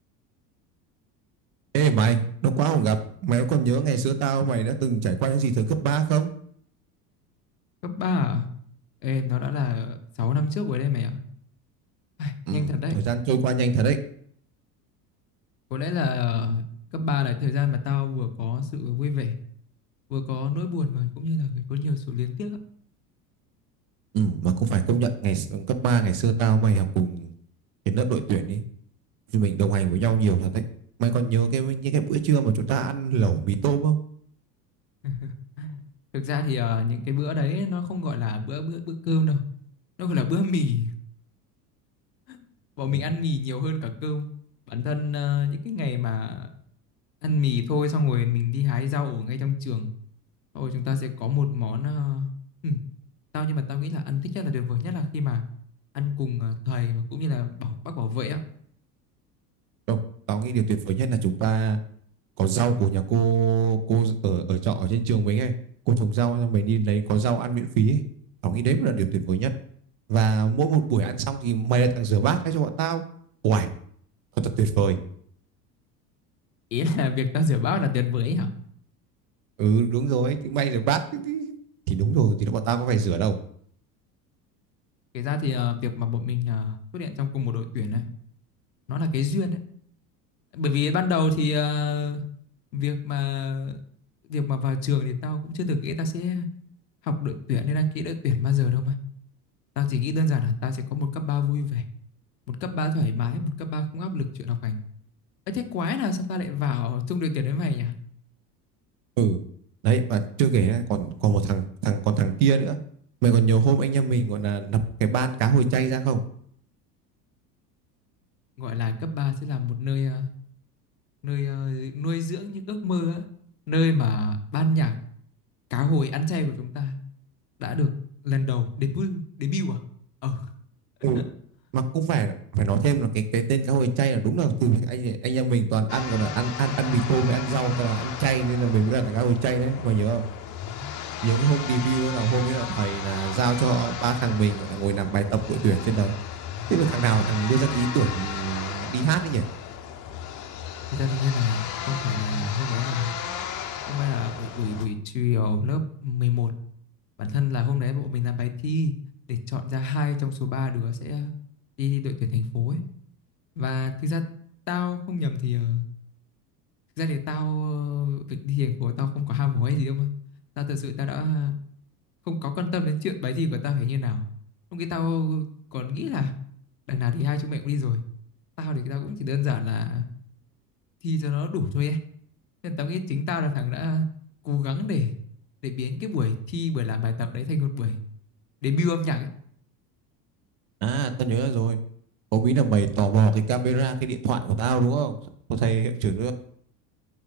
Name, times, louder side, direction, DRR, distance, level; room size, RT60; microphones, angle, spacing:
voice 1, 1.7-3.0 3.2-6.3 12.5-14.0 24.1-27.3 27.9-28.6 29.3-30.6 31.0-34.0 42.9-43.1 59.9-60.0 60.3-61.8 62.4-65.5 65.9-68.0 68.4-69.5 70.1-73.0 73.4-73.7 74.4-75.0 79.6-81.6 81.9-83.4 109.2-109.4 109.8-112.8 113.2-116.2 131.0-131.2 131.7-140.2 141.2-146.1 146.7-149.5 190.8-191.8 192.3-195.2 195.5-196.3, right 6 dB, 45° right, 11 dB, 0.8 m, -23 dB
voice 2, 7.8-8.5 9.0-11.2 12.2-13.0 15.7-16.6 16.9-19.3 20.1-22.6 35.0-35.8 36.1-39.4 40.0-40.9 42.3-42.4 42.8-44.3 44.7-46.5 47.2-49.9 50.5-52.3 52.6-52.8 53.3-55.4 55.9-58.4 76.7-78.5 85.1-88.1 88.9-89.6 90.5-92.2 92.7-93.8 94.3-96.5 97.0-99.0 99.8-101.8 102.5-104.8 105.5-107.9 118.6-120.3 121.2-123.3 123.7-124.9 125.7-127.0 127.6-127.9 128.2-129.8 130.2-130.5 131.1-131.2 150.9-153.1 153.9-156.5 157.2-158.9 159.3-161.3 161.8-162.8 163.6-164.2 164.7-165.9 167.0-170.1 170.6-171.6 172.3-174.2 174.7-175.5 175.7-176.3 176.9-178.0 178.6-180.1 181.0-182.0 182.6-184.1 184.4-185.1 185.6-188.0 188.6-189.3, left 4 dB, 75° left, 8 dB, 0.8 m, -26 dB
sound 1, 135.9-154.9, left 9 dB, 40° left, 0.7 m, -34 dB
8.8 x 3.5 x 3.3 m, 0.64 s
figure-of-eight pair, 70°, 50 cm